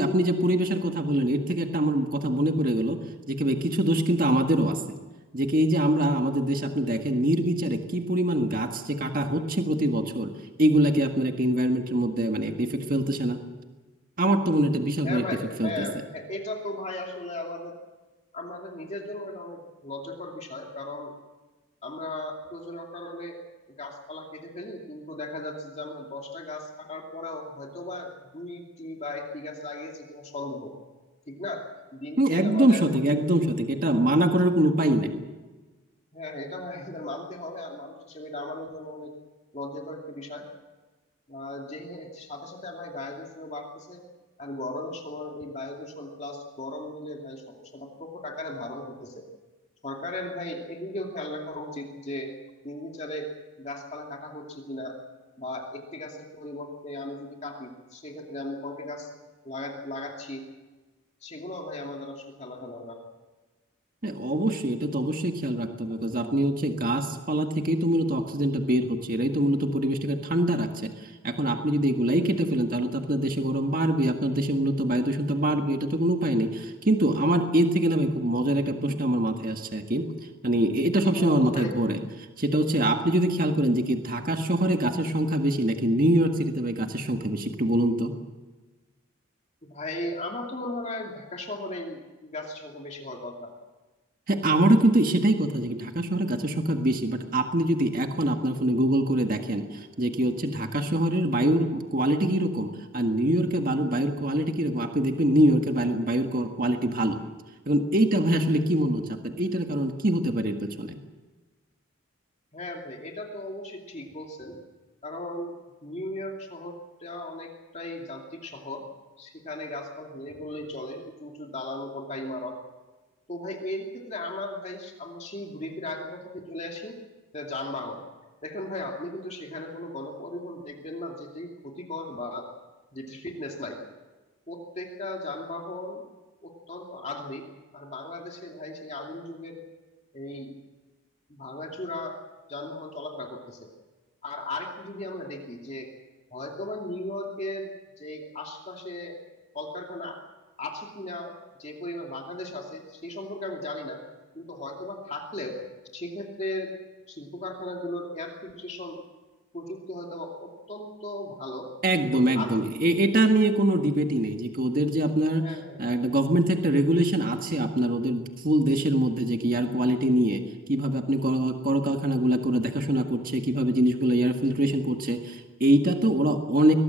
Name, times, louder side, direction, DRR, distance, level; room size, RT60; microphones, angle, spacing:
voice 1, 0.0-3.0 3.3-5.0 5.3-10.3 10.6-13.4 14.2-15.2 15.6-15.9 32.2-35.2 64.0-80.0 80.4-82.0 82.4-88.1 94.3-107.2 107.7-111.0 161.8-165.4 165.8-170.4 170.7-176.7, right 1 dB, 45° right, 5 dB, 1.7 m, -24 dB
voice 2, 15.0-17.8 18.3-21.1 21.8-23.4 23.7-30.8 31.3-31.6 31.9-32.9 33.2-33.5 36.1-39.1 39.5-40.4 41.3-44.0 44.4-49.2 49.8-52.3 52.6-53.3 53.6-55.0 55.4-59.1 59.4-60.5 61.2-63.0 81.0-81.8 89.6-93.5 112.5-114.6 115.0-116.7 117.0-118.9 119.2-122.6 123.3-127.0 127.3-128.0 128.4-132.5 132.9-133.8 134.5-136.0 136.4-137.4 137.7-139.6 140.1-140.5 141.3-142.2 142.5-143.7 144.2-145.9 146.3-147.7 148.0-149.2 149.5-150.2 150.6-151.3 151.6-154.0 154.3-155.6 155.9-156.7 157.1-159.0 159.5-161.7 162.1-162.7 165.4-165.9, left 1 dB, 35° left, 1 dB, 2.6 m, -36 dB
23.0 x 19.5 x 7.6 m, 1.2 s
head